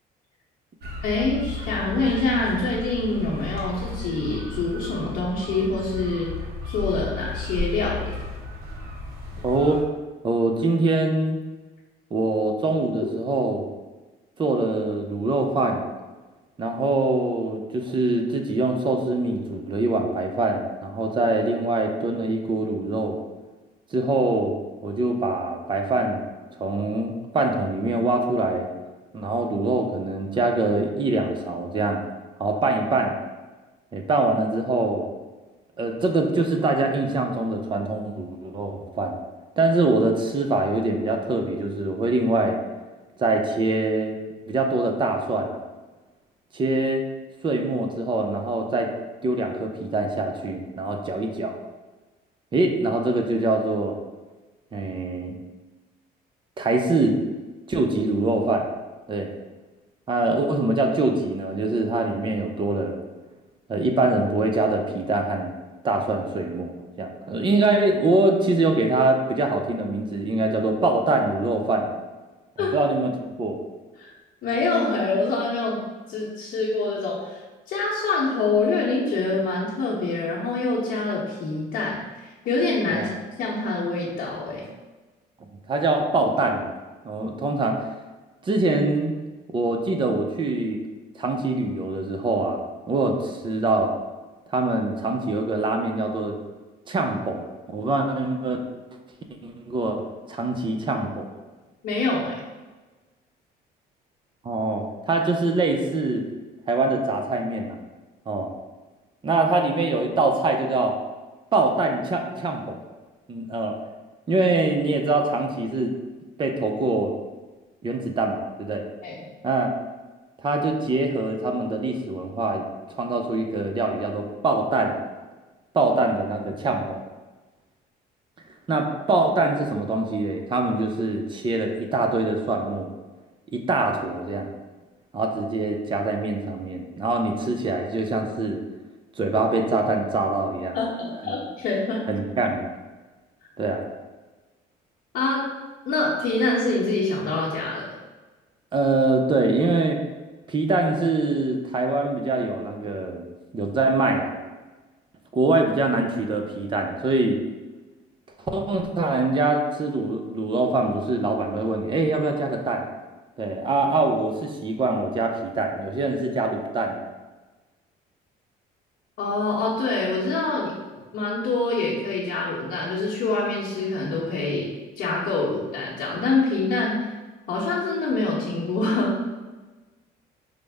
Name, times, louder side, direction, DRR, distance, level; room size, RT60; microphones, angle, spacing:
sound 1, 0.8-9.8, left 3 dB, 65° right, 1.0 m, -34 dB
voice 1, 1.0-6.3 6.6-8.1 72.6-72.7 74.0-74.1 74.4-75.8 76.1-77.4 77.7-83.1 83.4-84.6 101.8-102.3 119.0-119.2 140.7-142.0 145.1-145.5 145.8-147.9 169.2-170.7 171.1-177.1 177.5-179.1, left 3 dB, 65° left, -7 dB, 0.9 m, -25 dB
voice 2, 9.4-9.8 10.2-11.4 12.1-13.6 14.4-15.9 16.6-23.2 23.9-24.6 24.8-26.2 26.5-28.7 29.1-32.0 32.4-33.1 33.9-35.1 35.8-39.2 39.6-42.6 43.2-44.2 44.5-45.6 46.5-47.0 47.4-48.9 49.2-51.6 52.5-54.0 54.7-55.4 56.6-57.2 57.7-58.7 59.1-59.3 60.1-63.0 63.7-65.5 65.8-71.9 72.6-73.1 73.4-73.6 82.9-83.1 85.7-86.7 87.0-87.9 88.4-89.1 89.5-90.8 91.1-92.6 92.9-93.9 94.5-96.4 96.9-98.7 99.4-101.3 104.4-106.2 106.7-107.8 108.3-108.5 109.2-111.0 111.5-112.8 113.3-113.7 114.3-115.9 116.4-117.1 117.8-118.8 119.4-119.7 120.4-125.0 125.7-127.0 128.7-132.9 133.5-134.5 135.1-138.6 139.2-140.8 141.2-141.4 142.1-142.6 143.6-143.8 148.7-150.0 150.5-153.2 153.5-154.4 155.3-157.4 158.5-162.9 163.4-167.0, right 2 dB, 30° right, 4 dB, 0.5 m, -24 dB
5.0 x 2.1 x 3.4 m, 1.2 s
cardioid pair, 110°, 17 cm